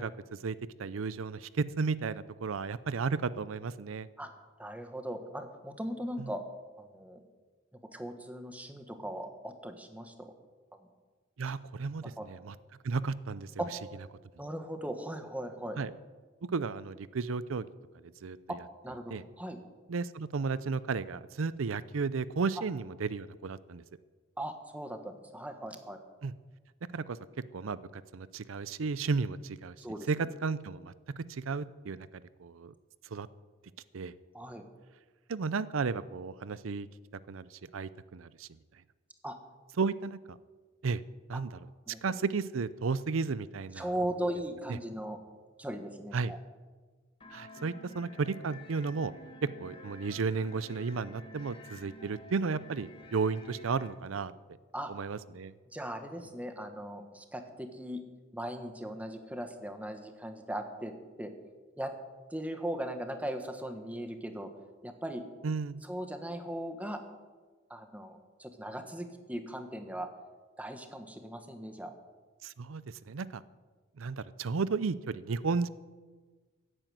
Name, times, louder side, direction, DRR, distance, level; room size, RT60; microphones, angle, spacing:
voice 1, 0.0-4.1 6.2-6.3 11.4-12.6 12.8-13.6 15.8-15.9 16.5-17.7 18.2-18.4 19.1-19.2 19.9-23.8 26.2-26.3 26.9-27.2 27.5-32.7 33.1-33.3 33.9-34.1 35.3-36.9 37.3-38.5 39.8-40.4 40.8-41.0 41.3-41.6 42.0-43.9 44.7-44.8 46.1-46.3 47.3-49.1 49.4-54.3 54.9-55.5 65.4-65.8 72.4-73.4 74.0-75.7, right 4 dB, 85° right, 17 dB, 0.5 m, -33 dB
voice 2, 4.6-6.4 6.8-7.2 7.9-10.3 12.0-12.3 13.6-13.7 14.4-15.8 18.5-18.6 18.8-19.6 24.4-26.0 29.8-30.1 34.3-34.6 39.2-39.4 41.9-42.0 43.8-45.2 45.6-46.4 54.7-54.9 55.7-58.0 58.3-60.9 61.2-61.3 61.8-61.9 62.3-64.5 64.8-65.2 65.8-67.0 67.7-70.1 70.6-71.9, right 1 dB, 5° right, 6 dB, 1.4 m, -38 dB
sound 1, 47.2-53.9, left 1 dB, 25° left, 1.8 m, -51 dB
15.0 x 9.0 x 9.2 m, 1.4 s
head